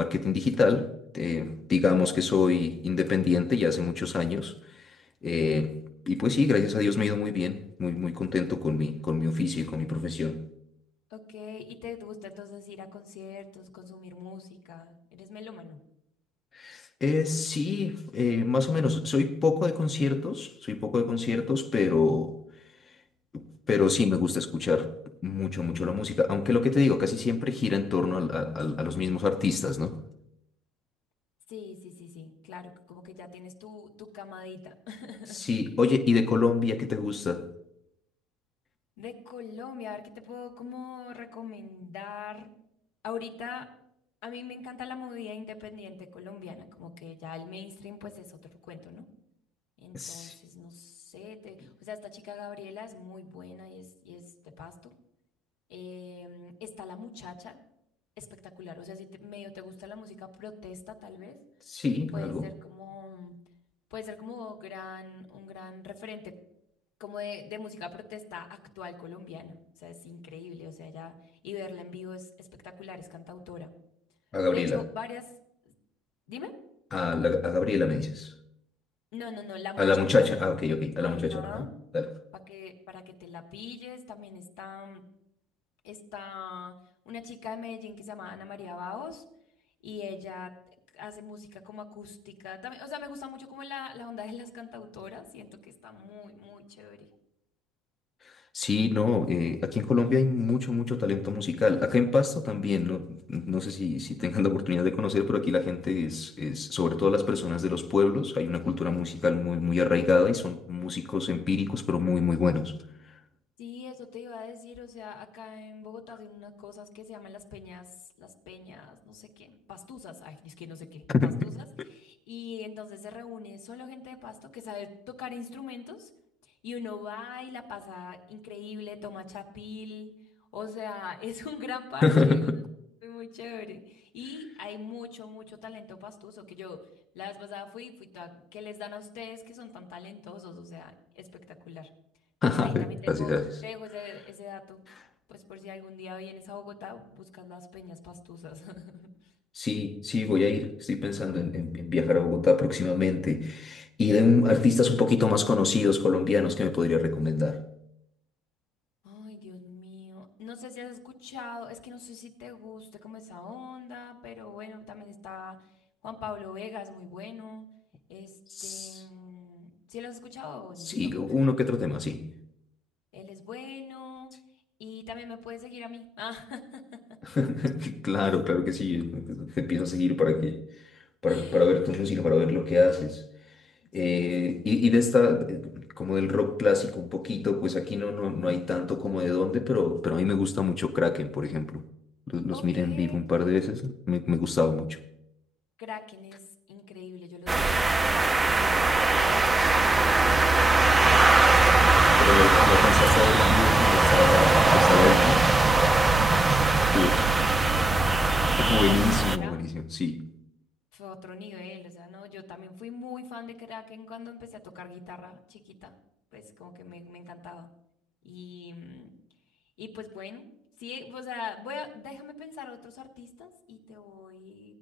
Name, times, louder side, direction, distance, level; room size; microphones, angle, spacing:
voice 1, 0.0-4.9 5.2-10.5 16.5-22.3 23.3-25.0 25.2-30.0 35.3-37.5 49.9-50.3 61.7-62.5 74.3-74.9 76.9-78.3 79.8-81.7 81.9-82.1 98.2-112.8 121.1-121.5 132.0-132.6 142.4-143.5 149.5-157.6 168.6-169.0 170.8-172.3 177.2-180.6 181.2-183.2 183.9-191.8 192.3-195.0 202.2-205.4 206.9-207.3 208.5-210.3, left 4 dB, 25° left, 0.7 m, -26 dB
voice 2, 11.1-15.8 31.5-35.4 39.0-42.5 43.0-43.7 44.2-49.1 49.8-54.2 54.6-54.9 55.7-57.6 58.2-61.4 62.1-63.4 63.9-66.3 67.0-71.1 71.4-73.7 74.5-75.3 76.3-76.5 79.1-80.1 80.4-80.5 81.0-81.7 82.5-85.0 85.8-86.7 87.0-89.2 89.8-90.5 90.9-97.1 104.1-104.3 113.6-117.9 118.2-121.6 121.9-126.1 126.4-130.1 130.5-132.5 133.0-136.9 137.1-141.9 142.5-143.3 143.6-144.8 145.3-149.3 159.0-165.6 166.0-167.6 168.1-168.3 168.6-171.4 173.1-174.3 174.8-177.0 181.3-181.7 183.8-184.5 192.5-193.7 195.8-200.2 201.0-201.8 206.0-207.4 207.8-209.6 210.9-215.9 216.3-217.7 218.2-219.1 219.8-220.5 220.8-224.8, left 6 dB, 85° left, 1.6 m, -42 dB
sound 1, 197.5-209.4, right 3 dB, 15° right, 0.5 m, -21 dB
17.5 x 9.5 x 2.6 m
cardioid pair, 125°, 0 cm